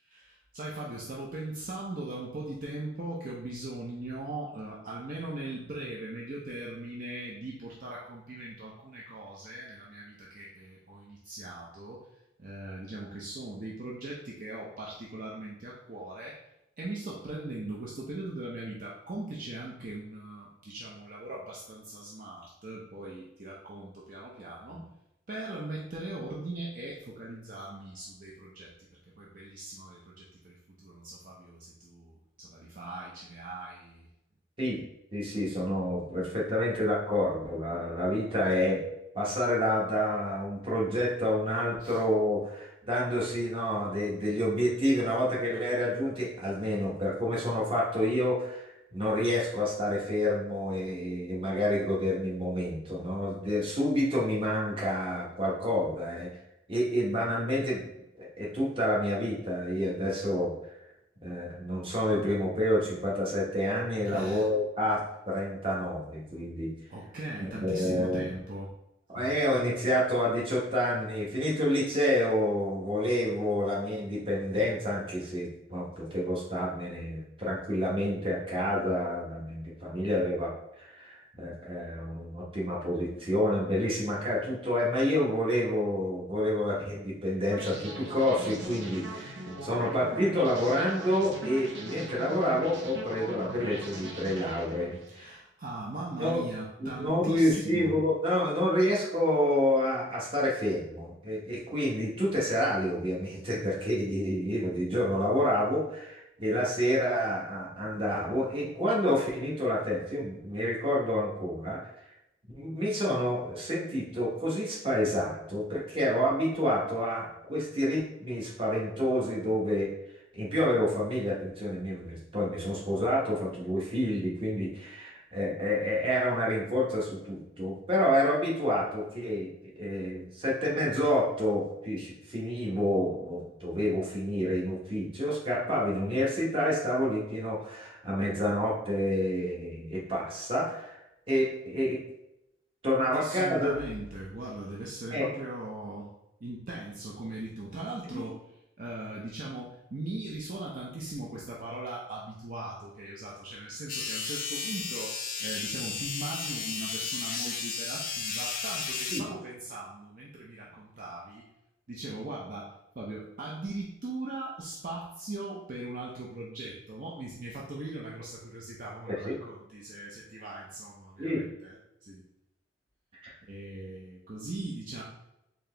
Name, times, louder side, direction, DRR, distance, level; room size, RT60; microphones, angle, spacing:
voice 1, 0.0-12.0 12.4-16.4 16.8-24.8 25.3-28.7 29.2-34.1 41.8-42.0 64.0-64.5 66.9-68.7 69.1-69.3 95.1-98.0 140.8-140.9 143.1-146.1 146.4-148.4 148.8-161.4 161.9-172.2 173.5-175.0, right 2 dB, 50° right, -4 dB, 0.6 m, -40 dB
voice 2, 35.1-38.8 39.1-56.3 56.7-57.8 58.2-60.7 61.2-66.7 67.4-68.3 69.1-95.3 96.2-96.4 96.8-111.8 112.6-119.9 120.3-129.5 129.8-141.0 141.3-142.0 142.8-143.7 145.1-145.3 148.1-148.2 159.1-159.2 169.1-169.4 171.2-171.4 173.2-173.3, left 1 dB, 30° right, -3 dB, 1.0 m, -29 dB
sound 1, 87.5-95.2, right 1 dB, 90° right, 0.8 m, -40 dB
sound 2, 153.9-159.2, left 5 dB, 50° left, 0.5 m, -34 dB
4.2 x 2.8 x 3.3 m, 0.85 s
head